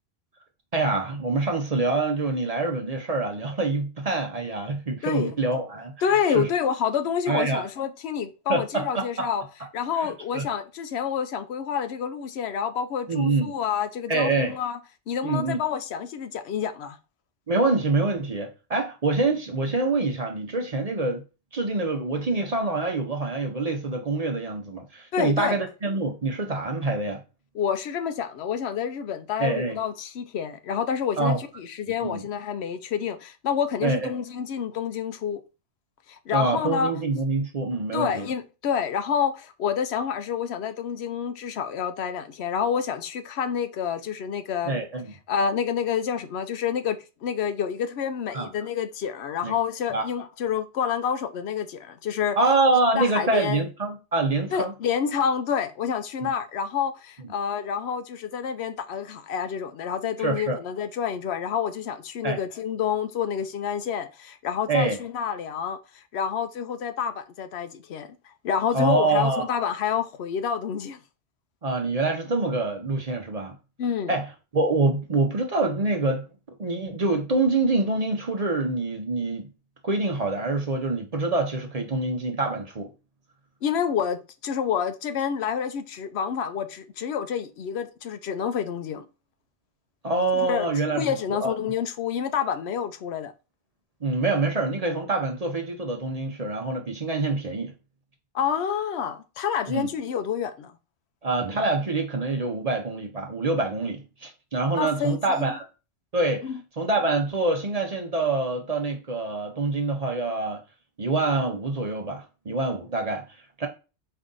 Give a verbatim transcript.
哎呀，我们上次聊就你来日本这事儿啊，聊了一半，哎呀，根本没对，聊完。是是，对对，我好多东西我想哎呀，说听你帮我介绍介绍，然后我是，想之前我想规划的这个路线，然后包括住宿嗯嗯，啊，这个交通哎哎，啊，你能不能再帮嗯嗯，我详细的讲一讲啊？没问题没问题。哎，我先我先问一下，你之前这个制定那个，我听你上次好像有个好像有个类似的攻略的样子嘛，就你大概对对，的线路你是咋安排的呀？我是这么想的，我想在日本待五哎哎，到七天，然后但是我现在具啊，体时间我现嗯，在还没确定，那我肯定是东哎哎，京进东京出，然啊，后呢，东京进东京出，嗯，没问对，题。因对，然后我的想法是，我想在东京至少要待两天，然后我想去看那个，就是那个，哎哎，呃，那个那个叫什么，就是那个那个有一个特别美的啊，那个景儿，然哪后像个啊？英就是《灌篮高手》的那个景儿，就是啊，在那个在镰海边，仓啊，镰对，仓。镰仓，对，我想去那嗯儿，然后嗯，呃，然后就是在那边打个卡呀这种的，然后在东是是，京可能再转一转，然后我就想去那个哎京东坐那个新干线，然后再去哎，奈良，然后最后在大阪再待几天，然后最后我还要从大哦，阪还要回到东京。啊，你原来是这么个路线是吧？嗯，哎，我我我不知道那个，你就东京进东京出是你你规定好的，还是说就是你不知道其实可以东京进大阪出？因为我就是我这边来回来去只往返，我只只有这一个，就是只能飞东京，就是哦，原来出也只能从如此啊，东京出，因为大阪没有出来的。嗯，没有没事儿，你可以从大阪坐飞机坐到东京去，然后呢比新干线便宜。啊，他俩之间距嗯。离有多远呢？啊、它俩距离可能也就五百公里吧，五六百公里。然后那呢，从大阪，飞机，对，嗯，从大阪坐新干线到到那个东京的话，要一万五左右吧，一万五大概。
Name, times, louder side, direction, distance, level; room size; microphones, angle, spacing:
voice 1, 0.7-6.5 7.3-7.6 8.5-9.3 10.0-10.4 13.1-13.5 14.1-14.5 15.2-15.6 17.5-21.2 21.5-27.2 29.4-29.8 31.2-31.4 32.0-32.3 33.8-34.1 36.3-38.3 44.6-45.1 48.3-48.5 49.4-49.5 49.9-50.1 52.4-54.7 56.2-56.3 57.2-57.3 60.2-60.6 62.2-62.4 64.7-65.0 68.7-69.5 71.6-73.5 74.1-76.3 76.6-79.5 79.8-82.9 90.0-91.5 94.0-97.7 99.7-99.9 101.2-105.6 106.1-106.5 106.8-110.6 111.0-113.7, right 3 dB, 40° right, 0.7 m, -26 dB
voice 2, 5.0-5.3 6.0-9.4 9.7-14.8 15.1-17.0 25.1-25.6 27.5-35.4 36.1-36.9 37.9-44.8 45.3-52.4 53.0-53.6 54.5-71.0 73.8-74.1 83.6-89.0 90.4-93.3 98.3-100.8 104.8-105.6 106.4-106.6, left 7 dB, 75° left, 0.8 m, -28 dB
4.6 x 2.7 x 3.7 m
omnidirectional pair, 1.1 m